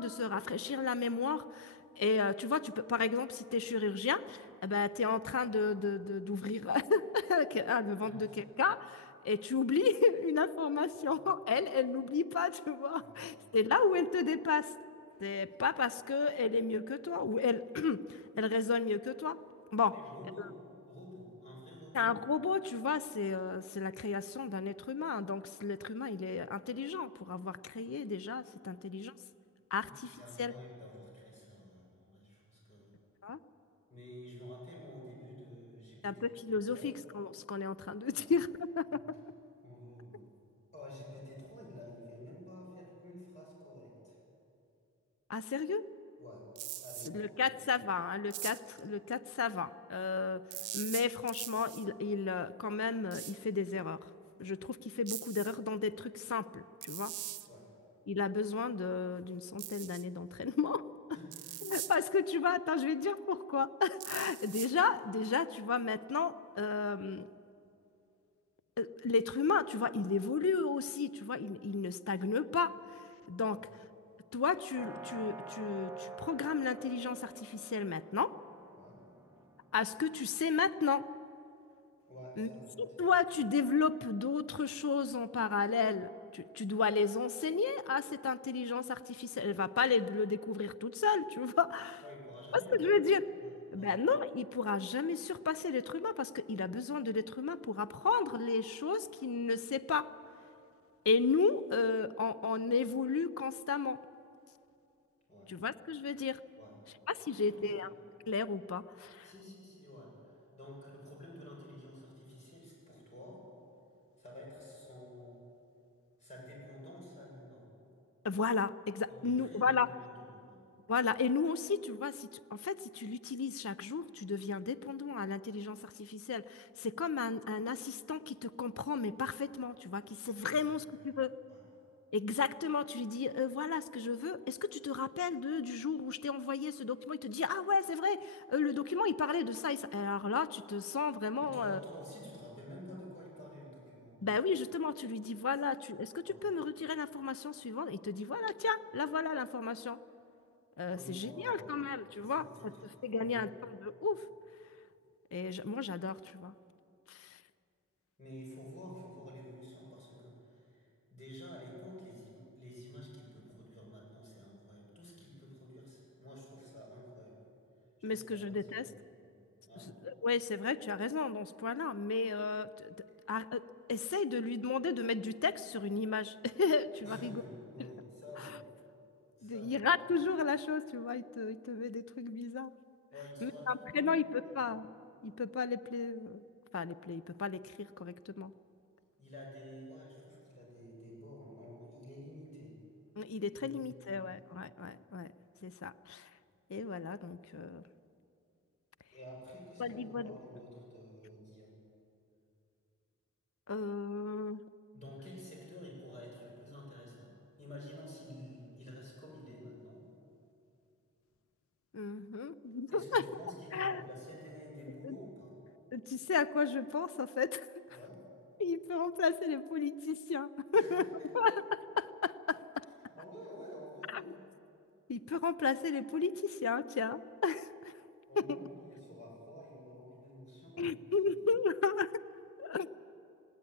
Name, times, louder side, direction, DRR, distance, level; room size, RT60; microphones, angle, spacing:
voice 1, 0.0-14.7 15.2-19.4 19.7-19.9 21.9-29.1 29.7-30.5 33.2-33.4 36.0-38.9 45.3-45.8 47.1-50.4 50.7-54.0 54.4-57.1 58.1-60.8 61.6-67.3 68.8-72.7 73.3-73.6 74.3-78.3 79.7-81.1 82.4-82.5 82.8-92.0 92.5-93.2 93.7-100.1 101.1-104.0 105.5-106.4 107.3-107.9 108.3-109.3 118.2-119.9 120.9-131.3 132.1-141.8 144.2-150.0 150.8-152.4 153.0-154.2 155.3-156.5 168.0-168.8 170.0-172.9 173.3-173.6 173.9-177.4 179.4-182.7 183.4-184.9 185.2-186.4 186.7-188.5 193.2-195.3 195.6-196.3 196.7-197.8 199.8-200.4 203.7-204.6 211.9-213.2 213.7-214.0 215.0-215.2 215.9-217.7 218.6-221.1 221.3-222.8 224.1-224.4 225.1-227.7 228.4-228.5 230.8-232.1 232.6-232.9, left 5 dB, 65° left, 17 dB, 0.5 m, -33 dB
voice 2, 8.0-8.4 11.1-11.3 13.0-13.7 19.9-20.5 20.9-22.1 29.8-33.0 33.9-36.2 36.6-36.9 38.1-38.3 38.9-39.0 39.6-40.3 40.7-44.1 46.2-46.4 46.8-47.5 57.4-57.6 61.1-61.6 73.5-73.7 78.7-79.0 82.1-83.1 92.0-93.1 93.4-93.9 105.3-105.5 106.6-107.0 107.3-107.9 109.2-113.4 114.2-115.4 116.2-117.7 119.1-120.6 130.5-131.1 131.5-131.6 141.4-144.1 146.2-146.4 150.9-151.8 152.2-153.5 158.2-160.8 161.1-167.4 168.1-168.9 169.7-169.9 177.0-178.6 179.4-179.8 183.1-184.6 189.2-192.7 193.5-194.2 199.1-201.7 204.9-207.3 207.6-210.0 212.9-215.5 217.9-218.2 220.7-221.0 223.2-224.4 228.3-231.0 231.4-231.5, left 1 dB, 30° left, -2 dB, 6.9 m, -51 dB
sound 1, 46.6-47.1 48.3-48.8 50.5-51.8 53.1-53.4 55.1-55.6 56.8-57.5 59.6-60.0 61.3-62.0 64.0-64.7, right 16 dB, 85° right, 0.8 m, -42 dB
sound 2, 74.8-80.4, right 3 dB, 10° right, 0.9 m, -49 dB
18.0 x 17.5 x 9.5 m, 2.6 s
head